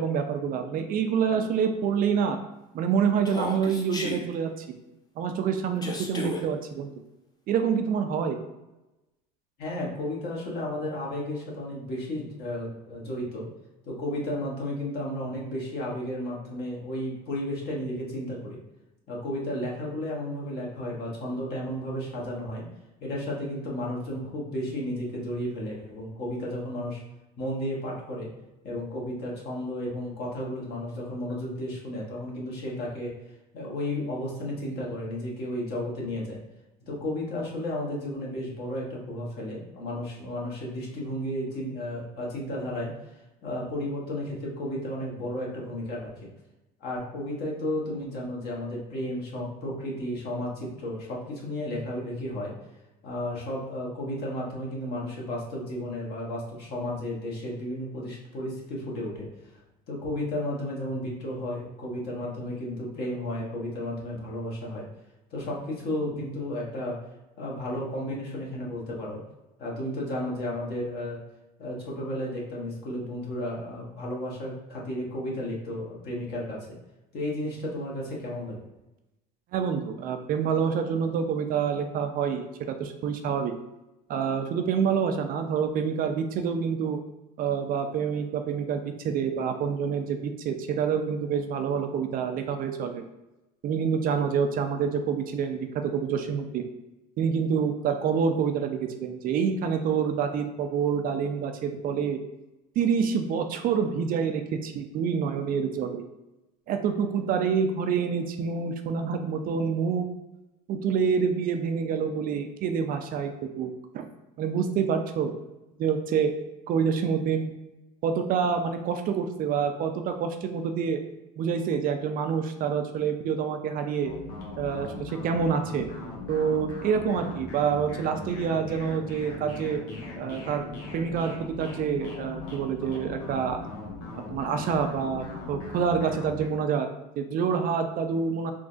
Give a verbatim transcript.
ব্যাপারগুলো মানে এইগুলো আসলে পড়লেই না মানে মনে হয় যেন আমি ওই জায়গায় চলে যাচ্ছি, আমার চোখের সামনে দেখতে পাচ্ছি। বন্ধু এরকম কি তোমার হয়? হ্যাঁ, কবিতা আসলে আমাদের আবেগের সাথে অনেক বেশি আহ, জড়িত। তো কবিতার মাধ্যমে কিন্তু আমরা অনেক বেশি আবেগের মাধ্যমে ওই পরিবেশটা নিজেকে চিন্তা করি। আহ, কবিতার লেখাগুলো এমন ভাবে লেখা হয় বা ছন্দটা এমন ভাবে সাজানো হয়, এটার সাথে কিন্তু মানুষজন খুব বেশি নিজেকে জড়িয়ে ফেলে। এবং কবিতা যখন মানুষ মন দিয়ে পাঠ করে এবং কবিতার ছন্দ এবং কথাগুলো মানুষ যখন মনোযোগ দিয়ে শুনে, তখন কিন্তু সে তাকে আহ, ওই অবস্থানে চিন্তা করে, নিজেকে ওই জগতে নিয়ে যায়। তো কবিতা আসলে আমাদের জীবনে বেশ বড় একটা প্রভাব ফেলে। মানুষ মানুষের দৃষ্টিভঙ্গি চিন- আহ, বা চিন্তাধারায় আহ, পরিবর্তনের ক্ষেত্রে কবিতা অনেক বড় একটা ভূমিকা রাখে। আর কবিতায় তো তুমি জানো যে আমাদের প্রেম, সম- প্রকৃতি, সমাজচিত্র সবকিছু নিয়ে লেখালেখি হয়। আহ, সব আহ, কবিতার মাধ্যমে কিন্তু মানুষের বাস্তব জীবনের বা বাস্তব সমাজের, দেশের বিভিন্ন পরিস- পরিস্থিতি ফুটে ওঠে। তো কবিতার মাধ্যমে যেমন বিদ্রোহ হয়, কবিতার মাধ্যমে কিন্তু প্রেম হয়, কবিতার মাধ্যমে ভালোবাসা হয়। তো সবকিছু কিন্তু একটা আহ, ভালো কম্বিনেশন এখানে বলতে পারো। আহ, তুমি তো জানো যে আমাদের আহ, আহ, ছোটবেলায় দেখতাম স্কুলে বন্ধুরা আহ, ভালোবাসার খাতিরে কবিতা লিখতো প্রেমিকার কাছে। তো এই জিনিসটা তোমার কাছে কেমন লাগে? হ্যাঁ বন্ধু, আহ, প্রেম ভালোবাসার জন্য তো কবিতা লেখা হয়, সেটা তো খুবই স্বাভাবিক। আহ, শুধু প্রেম ভালোবাসা না, ধরো প্রেমিকার বিচ্ছেদেও কিন্তু আহ, বা প্রেমিক বা প্রেমিকার বিচ্ছেদে বা আপনজনের যে বিচ্ছেদ সেটাতেও কিন্তু বেশ ভালো ভালো কবিতা লেখা হয়েছে অলরেডি। তুমি কিন্তু জানো যে হচ্ছে আমাদের যে কবি ছিলেন বিখ্যাত কবি জসিমউদ্দিন, তিনি কিন্তু তার কবর কবিতাটা লিখেছিলেন যে এইখানে তোর দাদির কবর ডালিম গাছের তলে, তিরিশ বছর ভিজায় রেখেছি দুই নয়নের জলে, এতটুকু তারে ঘরে এনেছিনু সোনার মতন মুখ, পুতুলের বিয়ে ভেঙে গেল বলে কেঁদে ভাসায় তো বুক। মানে বুঝতেই পারছো যে হচ্ছে কবি জসিমউদ্দিন কতটা মানে কষ্ট করছে বা কতটা কষ্টের মধ্যে দিয়ে বুঝাইছে যে একজন মানুষ তার আসলে প্রিয়তমাকে হারিয়ে আহ, আসলে সে কেমন আছে। তো এরকম আর কি, বা হচ্ছে লাস্টে গিয়া যেন যে তার যে আহ, তার প্রেমিকার প্রতি তার যে আহ, কি বলে যে একটা তোমার আশা বা খোদার কাছে তার যে মোনাজাত, যে জোড় হাত দাদু মোনা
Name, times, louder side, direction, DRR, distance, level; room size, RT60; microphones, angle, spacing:
voice 1, 0.0-2.4 2.7-4.7 5.2-6.9 7.5-8.4 79.5-83.5 84.1-87.0 87.4-93.0 93.6-96.7 97.2-102.2 102.8-106.0 106.7-110.1 110.7-114.1 114.4-115.3 115.8-116.3 116.7-117.5 118.0-121.0 121.4-124.1 124.6-125.9 126.3-129.8 130.2-130.7 130.9-133.6 134.1-136.9 137.2-138.5, right 6 dB, 45° right, 7 dB, 0.4 m, -27 dB
Human voice, 3.2-4.2 5.8-6.4, left 2 dB, 20° left, 0.5 m, -33 dB
voice 2, 9.6-13.5 13.8-18.6 19.1-22.7 23.0-27.0 27.4-28.3 28.6-33.1 33.5-36.4 36.8-43.1 43.4-46.3 46.8-52.5 53.0-59.3 59.9-64.9 65.3-67.0 67.4-69.2 69.6-71.2 71.6-76.7 77.1-78.6, left 1 dB, 50° left, -3 dB, 1.1 m, -33 dB
sound 1, 124.0-136.5, left 2 dB, 85° left, 0.9 m, -39 dB
3.7 x 2.3 x 2.5 m, 0.98 s
supercardioid pair, 95°, 20 cm